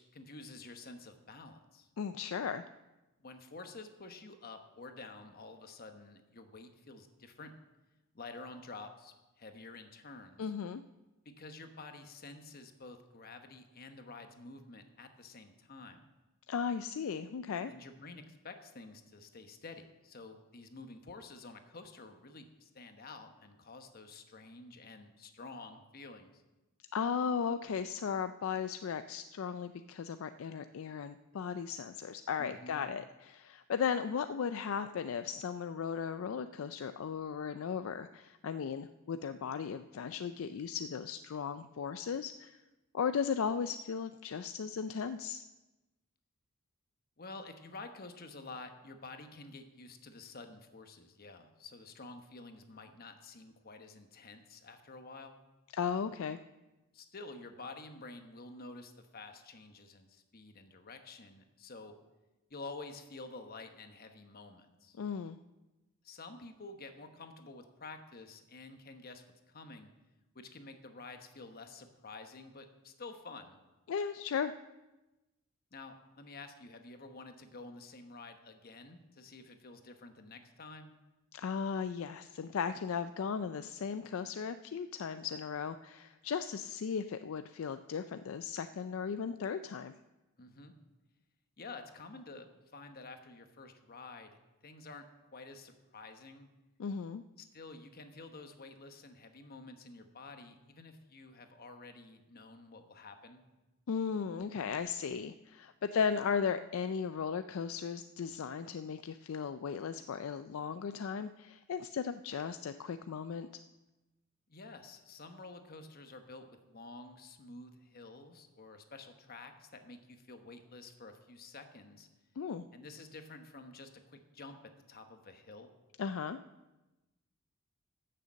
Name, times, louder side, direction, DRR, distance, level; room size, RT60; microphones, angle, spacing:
voice 1, 0.0-1.9 3.2-7.5 8.1-10.5 11.2-16.0 17.7-26.4 32.4-32.9 47.2-55.4 56.9-61.9 62.5-65.0 66.0-69.9 70.3-73.6 75.7-81.0 90.4-90.7 91.6-92.5 92.7-95.1 95.3-96.5 97.4-103.5 114.5-122.1 122.7-124.6 124.9-125.7, left 3 dB, 45° left, 7 dB, 1.1 m, -50 dB
voice 2, 2.0-2.7 10.4-10.8 16.5-17.7 26.9-42.6 42.9-45.4 55.7-56.4 65.0-65.4 73.9-74.5 81.3-89.9 96.8-97.2 103.9-113.6 122.4-122.7 126.0-126.4, left 6 dB, 65° left, 11 dB, 0.4 m, -36 dB
11.5 x 6.7 x 7.4 m, 1.1 s
head